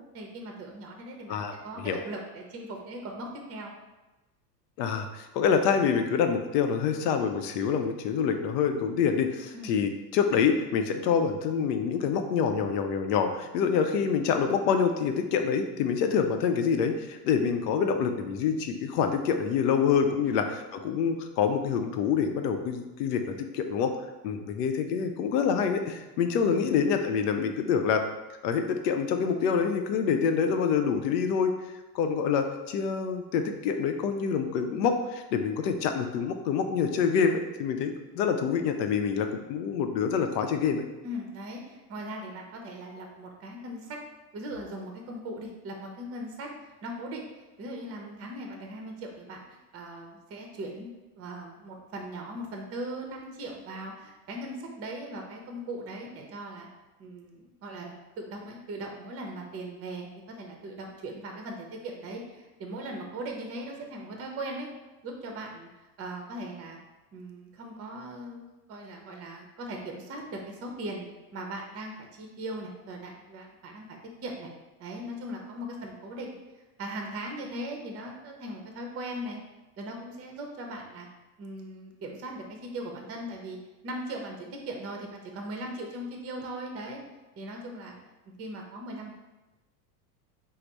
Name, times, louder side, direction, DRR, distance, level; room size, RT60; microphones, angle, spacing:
voice 1, 0.0-1.4 1.6-3.7 9.5-9.7 20.3-20.4 26.7-26.8 41.0-44.0 44.3-46.5 46.8-47.3 47.6-50.9 51.2-56.7 57.0-60.1 60.4-64.7 65.0-65.7 66.0-66.8 67.1-74.5 74.8-76.4 76.8-79.4 79.8-81.1 81.4-83.6 83.8-87.0 87.4-87.9 88.4-89.1, right 1 dB, 30° right, 2 dB, 0.6 m, -39 dB
voice 2, 1.3-2.0 4.8-20.4 20.8-23.9 24.2-28.0 28.4-31.5 31.9-40.9, left 6 dB, 75° left, 6 dB, 0.6 m, -26 dB
3.3 x 2.0 x 4.0 m, 1.1 s
hypercardioid pair, 100°, 49 cm